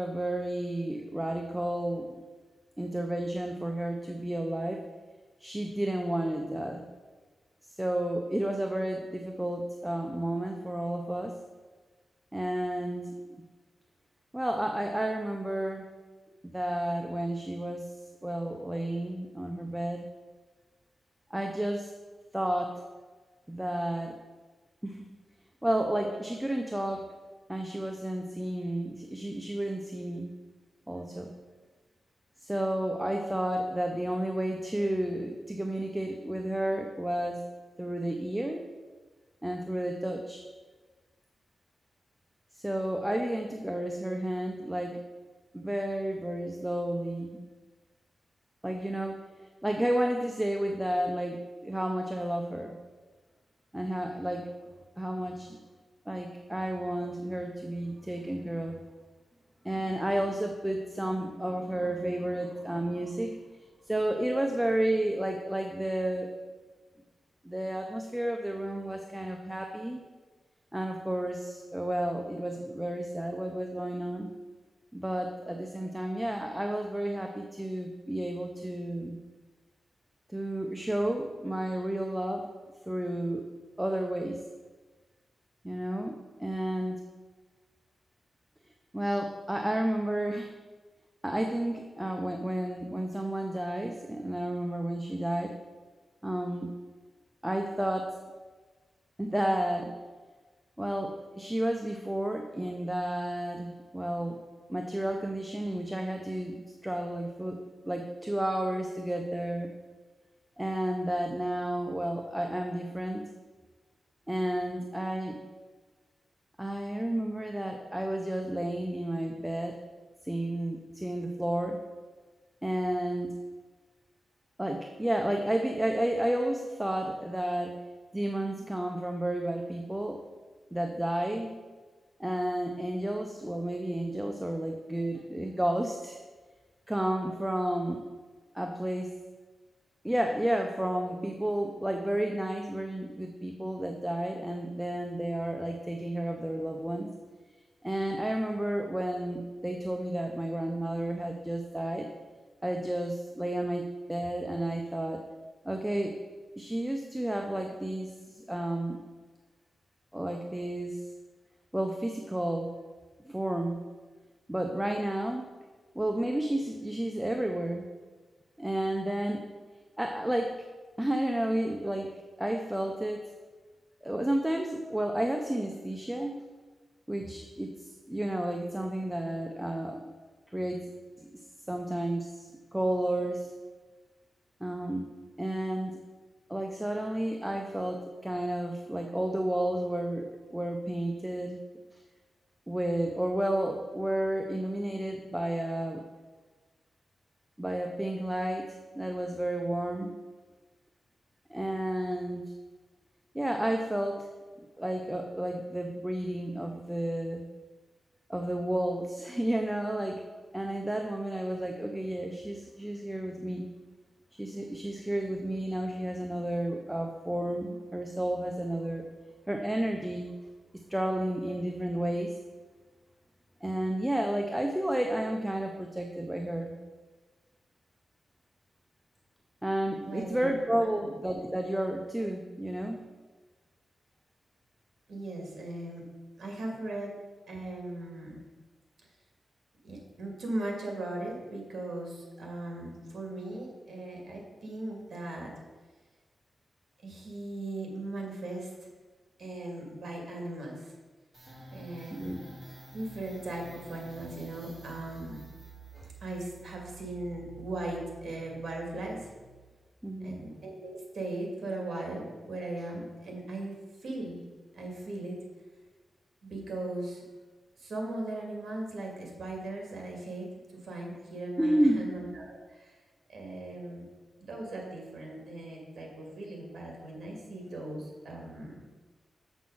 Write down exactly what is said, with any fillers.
a very radical intervention for her to be alive. She didn't want that. So it was a very difficult uh, moment for all of us. And well, I, I I remember that when she was, well, laying on her bed, I just thought that, well, like she couldn't talk and she wasn't seeing me. She, she wouldn't see me also. So I thought that the only way to to communicate with her was through the ear and through the touch. So I began to caress her hand like very, very slowly. Like, you know, like I wanted to say with that, like how much I love her and how, like, how much, like, I want her to be taken care of. And I also put some of her favorite uh, music. So it was very, like, like the the atmosphere of the room was kind of happy, and of course, uh, well, it was very sad what was going on. But at the same time, yeah, I was very happy to be able to to show my real love through other ways, you know. And well, I, I remember. I think uh, when when when someone dies, and I remember when she died, um, I thought that, well, she was before in that, well, material condition in which I had to travel like for like two hours to get there, and that now, well, I am different, and I I remember that I was just laying in my bed, seeing seeing the floor, and like, yeah, like I be, I, I I always thought that demons come from very bad people that die, and angels, well, maybe angels or like good ghosts come from a place, yeah, yeah, from people like very nice, very good people that died, and then they are like taking care of their loved ones. And I remember when they told me that my grandmother had just died, I just lay on my bed and I thought, okay, she used to have like these, um, like this, well, physical form, but right now, well, maybe she's she's everywhere. And then, I, like, I don't know, it, like I felt it. Uh, Sometimes, well, I have synesthesia, which it's, you know, like it's something that uh, creates sometimes colors, um, and like suddenly I felt kind of like all the walls were were painted with, or well, were illuminated by a by a pink light that was very warm. And yeah, I felt like uh, like the breathing of the of the walls, you know, like. And in that moment, I was like, okay, yeah, she's she's here with me. She's she's here with me now. She has another uh, form. Her soul has another. Her energy is traveling in different ways. And yeah, like I feel like I am kind of protected by her. And it's Like, very probable that that you are too. You know. yes, um, I have read um, yeah, not too much about it because um, for me, uh, I think that he manifests um, by animals, um, different type of animals. You know, um, I s- have seen white uh, butterflies, Mm-hmm. and, and they stayed for a while where I am, and I feel, I feel it because some other animals like spiders that I hate to find here in my, in my house, um, those are different uh, type of feeling. But when I see those um,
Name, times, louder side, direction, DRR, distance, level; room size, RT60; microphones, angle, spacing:
voice 1, 0.0-2.2 2.8-4.8 5.4-6.8 7.7-11.4 12.3-13.1 14.3-15.9 16.4-17.9 18.2-20.1 21.3-21.9 22.3-22.8 23.5-24.2 24.8-25.1 25.6-27.1 27.5-30.3 30.9-31.3 32.4-37.4 37.8-38.6 39.4-40.4 42.5-45.0 45.5-47.4 48.6-49.2 49.6-52.8 53.7-54.5 55.0-55.6 56.1-58.8 59.6-66.3 67.4-70.0 70.7-74.3 74.9-79.2 80.3-82.5 82.9-83.5 83.8-84.4 85.6-87.0 88.9-90.5 91.2-95.6 96.2-96.7 97.4-98.2 99.2-99.9 100.8-104.4 104.7-106.6 106.8-109.7 110.6-113.2 114.3-115.4 116.6-119.8 120.2-121.8 122.6-123.3 124.6-127.8 128.1-130.2 130.7-131.5 132.2-136.2 136.9-138.1 138.5-139.1 140.0-147.1 147.8-152.1 152.6-155.2 155.6-156.2 156.6-159.0 160.1-161.0 161.7-162.8 163.3-163.8 164.5-165.5 165.9-167.9 168.6-169.5 170.0-170.6 171.0-172.1 172.4-173.2 174.0-176.4 177.1-180.0 180.5-180.9 181.2-181.3 181.7-183.5 184.6-185.1 185.4-186.0 186.5-191.6 192.7-196.0 197.6-200.1 201.5-202.5 203.3-204.3 204.8-207.4 208.3-210.2 210.5-213.7 214.4-219.1 219.5-220.3 220.9-222.3 223.6-226.7 229.6-233.1 252.1-252.4 255.9-256.1 260.0-260.4 271.6-272.1, right 1 dB, 5° right, 3 dB, 0.5 m, -31 dB
voice 2, 230.0-230.5 231.0-231.1 235.1-236.1 236.4-238.5 239.8-245.5 247.0-248.7 249.4-250.9 251.7-252.4 252.9-255.4 256.2-259.3 260.2-265.4 266.4-267.2 267.8-273.0 273.3-274.1 274.4-278.8, right 2 dB, 65° right, 0 dB, 2.2 m, -38 dB
sound 1, 251.3-259.8, right 4 dB, 25° right, 2.4 m, -50 dB
7.3 x 6.1 x 5.5 m, 1.3 s
wide cardioid pair, 145°, 0 cm